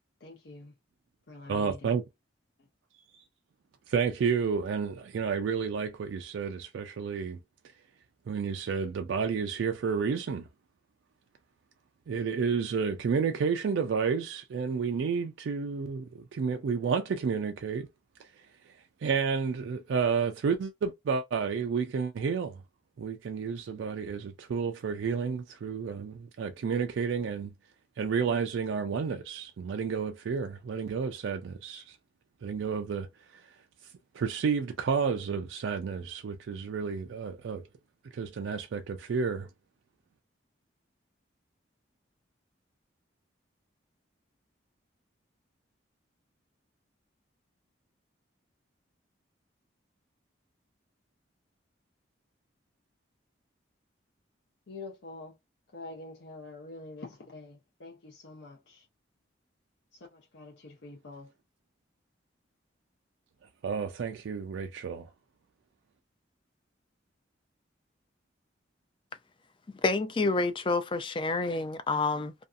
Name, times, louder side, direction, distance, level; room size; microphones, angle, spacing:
voice 1, 0.2-0.7 1.3-1.9 54.7-55.3 55.7-58.8 59.9-61.3, left 2 dB, 65° left, 0.6 m, -46 dB
voice 2, 1.5-2.0 2.9-3.2 3.9-7.8 8.3-10.5 12.1-17.9 18.2-22.6 23.0-27.5 28.0-32.0 32.4-37.7 38.0-39.5 63.6-65.1, right 5 dB, 75° right, 0.3 m, -31 dB
voice 3, 69.8-72.3, left 3 dB, 25° left, 0.3 m, -28 dB
2.6 x 2.4 x 2.3 m
head